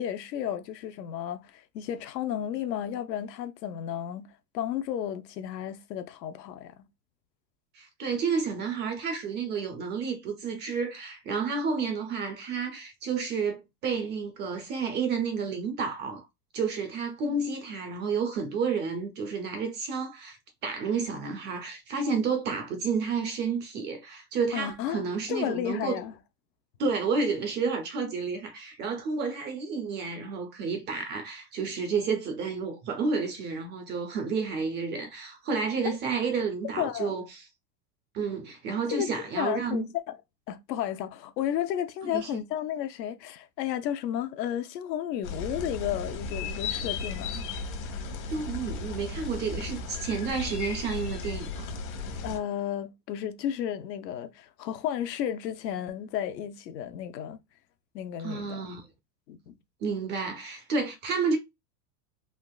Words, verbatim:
也是有就是什么一些超能力吗？要不然他怎么能帮助其他四个逃跑呀？对，这个小男孩儿，他属于那个有能力不自知，然后他后面的话，他就是被那个 C I A 的那个领导，就是他攻击他，然后有很多人就是拿着枪打那个小男孩儿，发现都打不进他的身体，就是他可啊，能是那这么厉种能够。害呀？对，我也觉得是有点儿超级厉害，然后通过他的意念，然后可以把就是这些子弹又还回去，然后就很厉害一个人。后来这个 C I A 的领导就，嗯，然后就这个听起想要让，来很像啊，不好意思啊，我就说这个听起来很像那个谁，哎呀，叫什么？呃，猩红女巫的一个一个一个设定啊。嗯嗯，我没看过这个，是前段时间上映的电影吗？呃，不是，就是那个和幻视之前在一起的那个那个女的。啊，明白，对，他们这。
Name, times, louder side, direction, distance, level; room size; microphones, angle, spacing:
voice 1, 0.0-4.3 4.5-6.8 24.5-25.0 25.3-26.1 35.8-36.0 36.8-37.1 38.9-39.1 39.4-40.2 40.5-47.4 52.2-57.4 57.9-58.6 59.3-59.5, left 10 dB, 85° left, 0.7 m, -33 dB
voice 2, 7.7-16.2 16.5-20.4 20.6-26.0 26.8-37.4 38.1-39.9 42.1-42.4 48.3-51.7 58.2-58.8 59.8-61.4, right 5 dB, 25° right, 0.3 m, -30 dB
sound 1, 45.2-52.4, left 4 dB, 65° left, 1.0 m, -35 dB
3.5 x 2.5 x 2.2 m
supercardioid pair, 120°, 49 cm